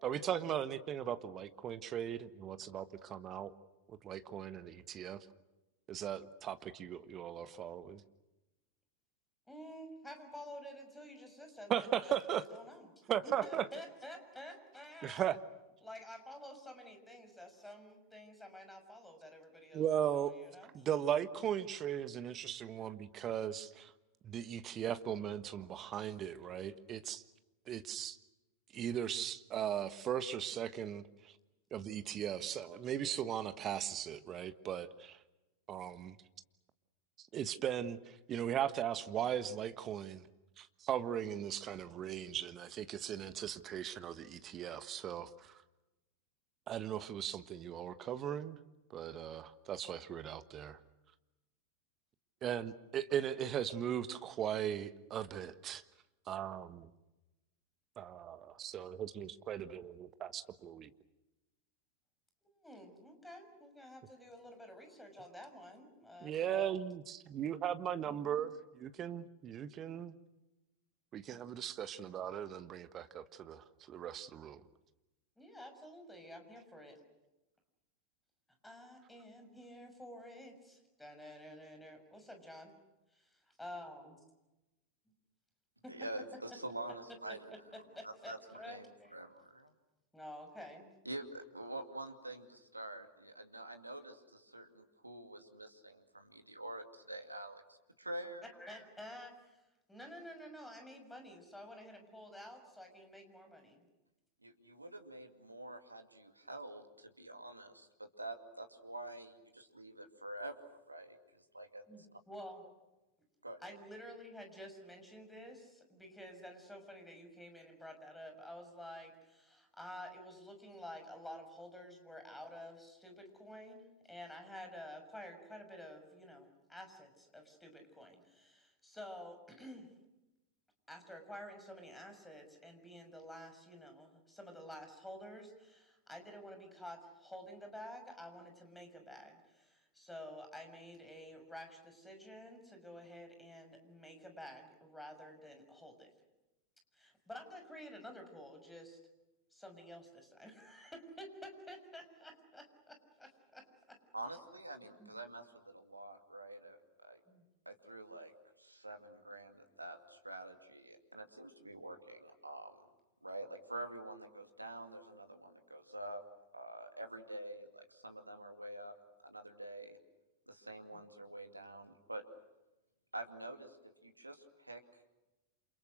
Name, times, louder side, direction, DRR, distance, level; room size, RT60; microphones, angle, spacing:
voice 1, 0.0-3.5 3.9-5.2 5.9-8.0 11.7-12.4 13.1-13.7 15.0-15.4 19.7-20.3 20.6-23.9 24.2-27.2 27.7-28.2 28.7-31.3 31.7-35.2 35.7-36.2 37.3-40.2 40.6-45.6 46.7-48.6 48.9-50.8 52.4-55.8 56.3-56.9 58.0-60.9 66.2-70.1 71.1-74.6, right 9 dB, 30° right, 12 dB, 1.4 m, -38 dB
voice 2, 9.5-12.9 13.2-15.2 15.8-19.8 20.1-20.7 62.4-66.8 68.0-68.5 75.4-77.0 78.6-82.7 83.6-84.2 85.8-86.1 87.3-87.4 87.7-89.2 90.1-90.9 98.4-99.6 99.9-103.9 111.9-112.7 113.6-129.9 130.9-146.1 146.9-149.0 149.5-154.0 154.8-155.1 157.3-157.4, equal, 5° left, 5 dB, 6.4 m, -51 dB
voice 3, 85.9-87.5 88.0-89.7 91.0-98.5 104.4-111.8 113.4-113.6 154.1-157.2 157.7-162.9 163.2-166.2 166.5-168.9 169.2-170.0 170.5-172.2 173.1-174.8, right 1 dB, 85° right, 7 dB, 2.4 m, -47 dB
29.5 x 28.0 x 6.5 m, 1.0 s
figure-of-eight pair, 90°, 0 cm